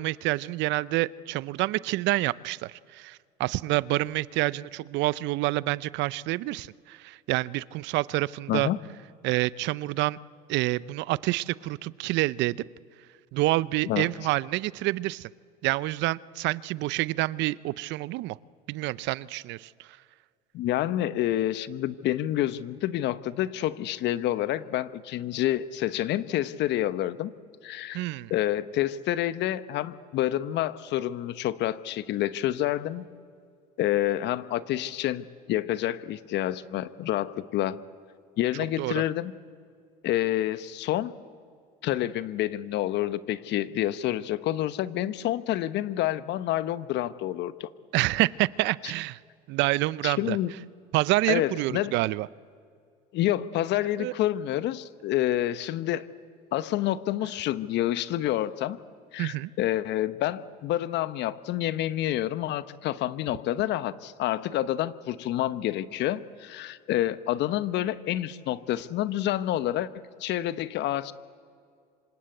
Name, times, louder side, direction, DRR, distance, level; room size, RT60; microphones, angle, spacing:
voice 1, 0.0-8.7 9.2-10.2 10.5-12.6 13.3-15.3 15.6-18.4 18.7-19.7 27.9-28.3 38.8-39.0 47.9-49.2 49.5-50.4 50.9-52.3 54.0-54.1 59.2-59.5, right 18 dB, 65° right, 19 dB, 0.6 m, -27 dB
voice 2, 8.5-8.8 13.8-14.1 20.5-27.3 27.6-28.0 28.3-33.0 33.8-37.8 38.4-39.3 40.0-41.1 41.8-47.7 48.8-48.9 50.0-50.5 51.3-51.9 53.1-56.1 56.5-58.8 59.1-69.9 70.2-71.1, left 13 dB, 60° left, 13 dB, 1.1 m, -28 dB
26.0 x 26.0 x 8.3 m, 2.2 s
hypercardioid pair, 75°, 20 cm